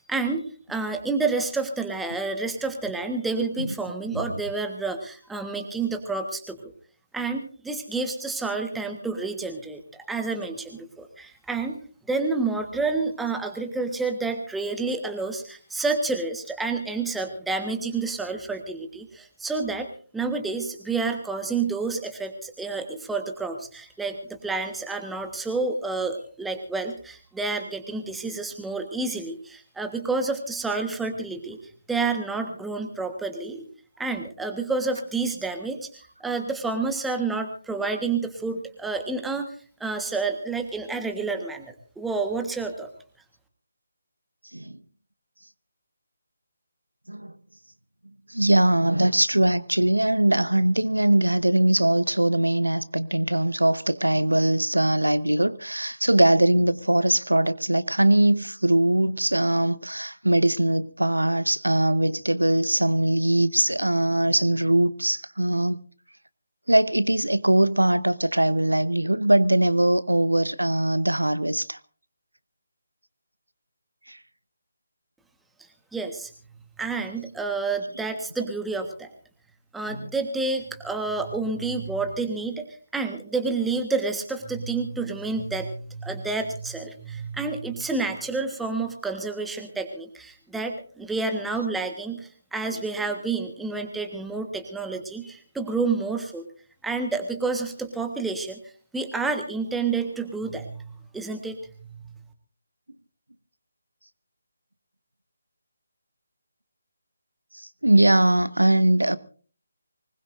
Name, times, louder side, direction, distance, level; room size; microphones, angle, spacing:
voice 1, 0.1-6.7 7.1-9.8 10.1-11.8 12.1-19.9 20.1-31.6 31.9-33.7 34.0-39.5 39.8-42.9 75.9-76.3 76.8-79.1 79.7-82.7 82.9-96.4 96.8-98.6 98.9-100.8 101.1-101.6, right 3 dB, 5° right, 1.4 m, -29 dB
voice 2, 48.3-65.8 66.7-71.8 74.1-74.2 79.9-80.1 107.5-109.2, right 1 dB, 80° right, 0.9 m, -21 dB
24.5 x 20.0 x 2.6 m
figure-of-eight pair, 150°, 0 cm